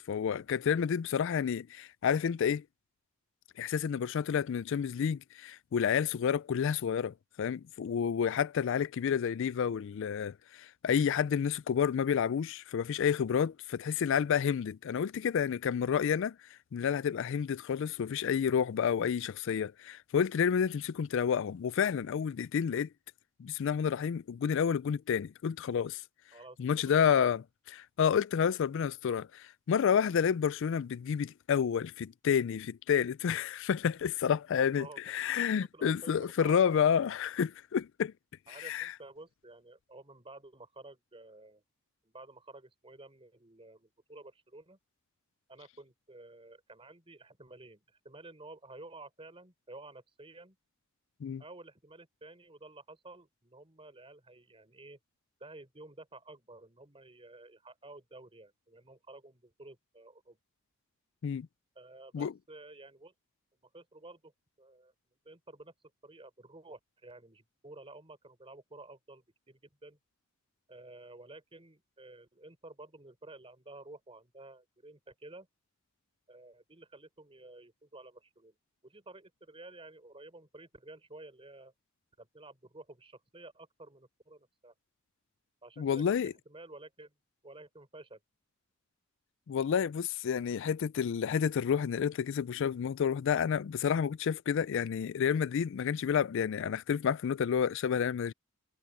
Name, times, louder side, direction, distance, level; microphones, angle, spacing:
voice 1, 0.0-2.6 3.6-16.4 16.7-22.9 23.4-26.0 26.6-27.4 27.7-38.1 38.6-38.9 51.2-51.4 61.2-61.5 62.1-62.3 85.8-86.3 89.5-98.3, left 7 dB, 60° left, 0.3 m, -30 dB
voice 2, 26.3-27.1 34.6-35.5 35.7-36.8 38.5-41.6 42.0-44.8 45.5-50.6 51.4-55.0 55.4-60.4 61.7-63.1 63.6-64.3 64.6-64.9 65.2-65.7 66.0-70.0 70.7-75.5 76.3-78.6 78.8-81.7 82.2-84.7 85.6-87.1 87.4-88.2, right 2 dB, 25° right, 4.4 m, -52 dB
head